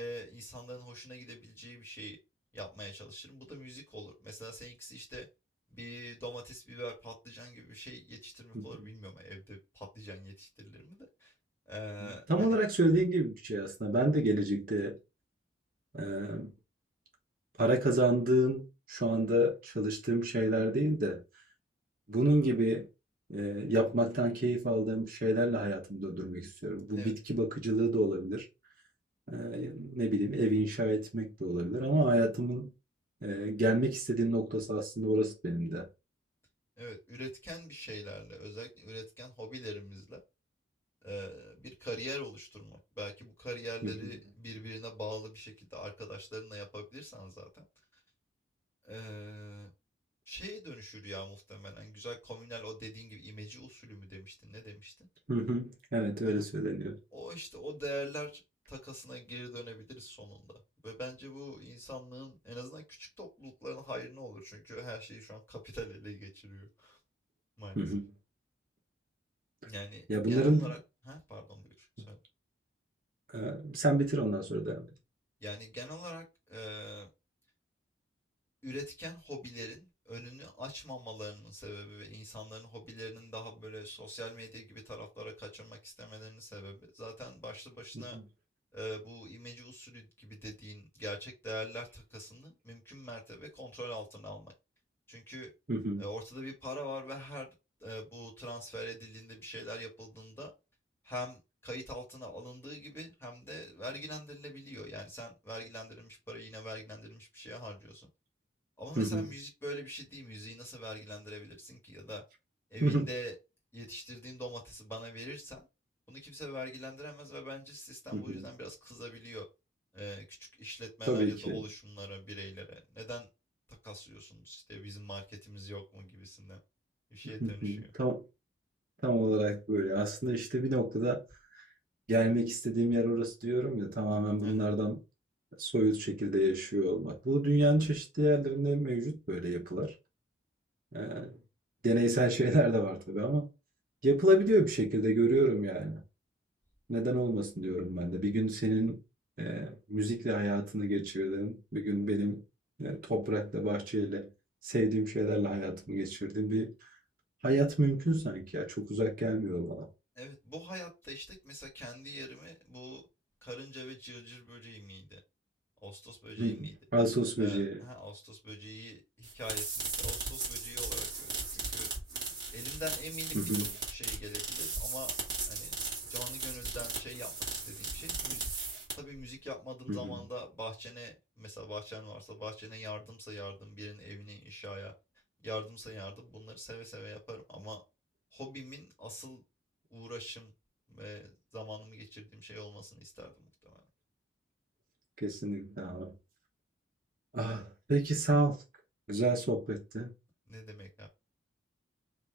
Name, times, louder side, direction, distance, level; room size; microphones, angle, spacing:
voice 1, 0.0-2.2 2.5-5.3 5.7-11.3 11.7-12.6 26.9-27.1 36.8-40.2 41.0-47.6 48.8-49.7 50.3-55.1 56.2-56.4 57.1-58.4 58.7-60.4 60.8-67.0 67.6-67.8 69.6-70.8 71.0-72.2 75.4-77.1 78.6-88.2 88.7-94.5 95.1-95.5 96.0-97.5 97.8-100.5 101.0-108.1 108.8-112.2 112.7-113.4 113.7-115.7 116.1-119.4 119.9-122.6 122.9-123.3 123.8-126.6 127.1-127.8 134.4-134.6 160.1-163.0 163.4-165.2 165.8-166.7 167.4-171.9 172.5-175.1 175.5-175.7 176.1-178.5 178.9-184.9 185.4-187.8 188.3-189.4 189.9-190.5 190.9-193.3 193.6-193.7 200.5-201.1, equal, 15° left, 1.7 m, -44 dB
voice 2, 12.0-15.0 15.9-16.5 17.6-21.2 22.1-22.9 23.3-28.4 29.3-32.7 33.2-35.9 43.8-43.9 55.3-57.0 67.8-68.0 70.1-70.7 73.3-74.9 87.9-88.2 95.7-96.0 109.0-109.3 112.8-113.1 118.1-118.4 121.1-121.6 127.4-128.2 129.0-131.2 132.1-135.0 135.6-139.9 140.9-141.4 141.8-143.5 144.0-146.0 146.9-149.0 149.4-152.4 152.8-154.3 154.6-156.7 157.4-159.9 166.4-167.8 173.3-173.7 179.9-180.2 195.2-196.1 197.3-198.6 199.1-200.1, right 1 dB, 50° right, 1.1 m, -30 dB
sound 1, 169.2-179.2, right 3 dB, 20° right, 1.7 m, -37 dB
3.9 x 2.7 x 4.6 m
head